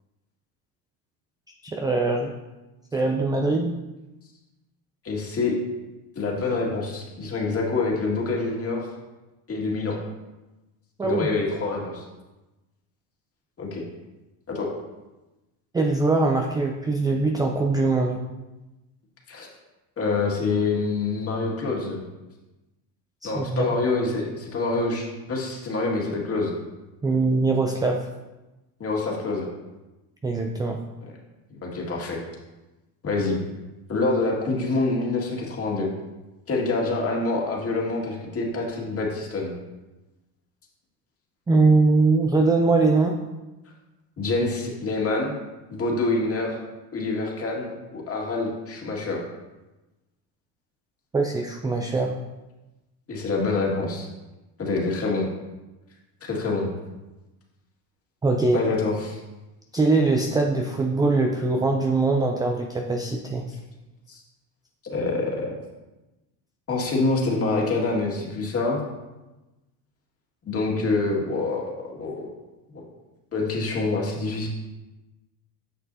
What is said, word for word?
Je dirais euh, Real de Madrid. Et c'est la bonne réponse. Ils sont ex aequo avec le Boca Junior et le Milan. Ah Vous oui. auriez eu les trois réponses. Ok. Attends. Quel joueur a marqué le plus de buts en Coupe du Monde? Euh, c'est Mario Klose. Non, C'est c'est pas Mario, et c'est c'est pas Mario. Je sais pas si c'était Mario, mais il s'appelle Klose. Miroslav, Miroslav Klose. exactement. Ouais. Ok, parfait. Vas-y. Lors de la Coupe du Monde mille neuf cent quatre-vingt-deux, quel gardien allemand a violemment percuté Patrick Battiston? Hmm, redonne-moi les noms. Jens Lehmann, Bodo Illner, Oliver Kahn ou Harald Schumacher? Ouais, c'est Schumacher. Et c'est la bonne réponse. Ah, t'as été très bon. Très très bon. Ok. Allez, à toi. Quel est le stade de football le plus grand du monde en termes de capacité? Euh, anciennement, c'était le Maracana, mais c'est plus ça. Donc, euh, wow, wow, wow. Bonne question, assez difficile.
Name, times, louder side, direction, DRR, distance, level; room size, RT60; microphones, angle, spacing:
voice 1, 1.6-2.3 2.9-3.7 11.0-11.3 15.7-18.2 23.2-23.7 27.0-28.1 30.2-30.8 41.5-43.2 51.1-52.1 58.2-58.6 59.7-63.6, right 3 dB, 10° right, 2 dB, 0.3 m, -22 dB
voice 2, 5.0-5.6 6.2-8.9 9.5-10.0 11.0-12.0 13.6-13.8 14.5-14.7 19.3-19.5 20.0-22.0 23.2-26.5 28.8-29.5 31.6-32.2 33.0-33.4 33.9-35.9 36.5-39.5 44.2-45.3 45.7-46.6 46.9-49.2 53.1-54.1 54.6-55.3 56.2-56.7 58.5-59.2 64.1-64.2 64.9-65.6 66.7-68.8 70.5-72.3 72.7-72.8 73.3-74.5, left 3 dB, 30° left, -2 dB, 2.0 m, -26 dB
9.4 x 5.9 x 2.7 m, 1.1 s
supercardioid pair, 110°, 45 cm